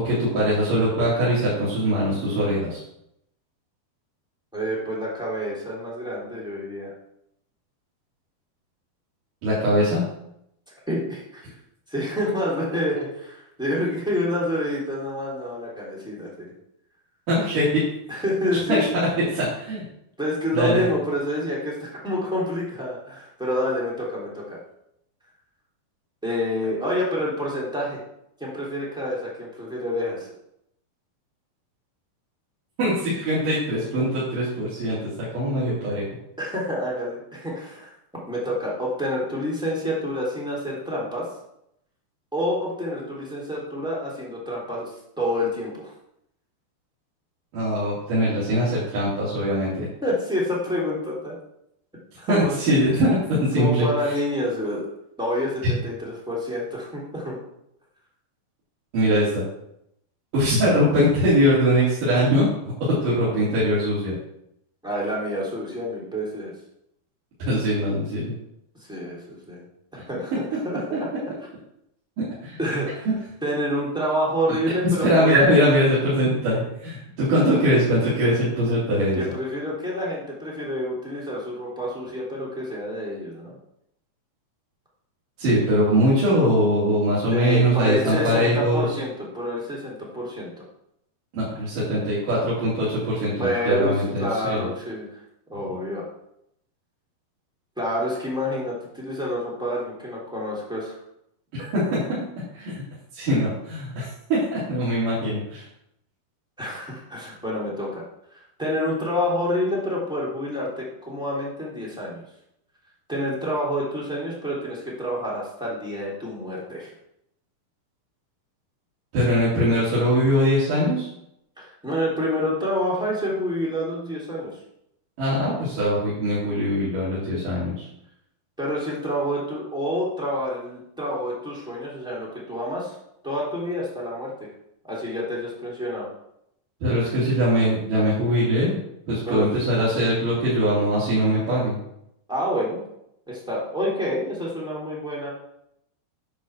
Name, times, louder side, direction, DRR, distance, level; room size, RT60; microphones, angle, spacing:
voice 1, 0.0-2.8 9.4-10.0 17.3-17.8 18.1-18.2 18.7-19.8 20.5-20.8 32.8-36.0 47.5-49.9 52.3-53.9 58.9-59.4 60.3-62.5 62.8-64.1 67.5-68.3 72.2-72.6 73.1-73.2 75.0-79.3 85.4-88.9 91.3-94.7 95.6-95.8 101.5-102.2 102.5-102.8 103.1-105.6 119.1-121.1 125.2-127.9 136.8-138.8 139.1-141.8, equal, 55° right, -10 dB, 4.4 m, -22 dB
voice 2, 4.5-6.9 10.9-11.4 11.9-16.5 18.1-18.8 20.2-24.6 26.2-28.0 28.4-30.3 36.4-37.9 38.3-41.3 42.3-45.9 50.0-51.3 52.2-52.6 53.6-54.9 55.2-57.4 64.8-66.5 68.9-69.6 69.9-71.2 72.6-73.1 73.4-75.4 79.1-83.5 87.3-90.5 93.3-93.9 94.2-95.1 95.5-96.0 97.8-100.9 106.6-108.0 108.3-112.2 113.1-116.9 121.6-124.5 128.6-132.9 133.2-134.3 134.9-136.1 139.2-139.4 142.3-142.8 143.3-145.3, equal, ahead, -6 dB, 2.5 m, -28 dB
10.5 x 5.2 x 6.3 m, 0.78 s
omnidirectional pair, 4.8 m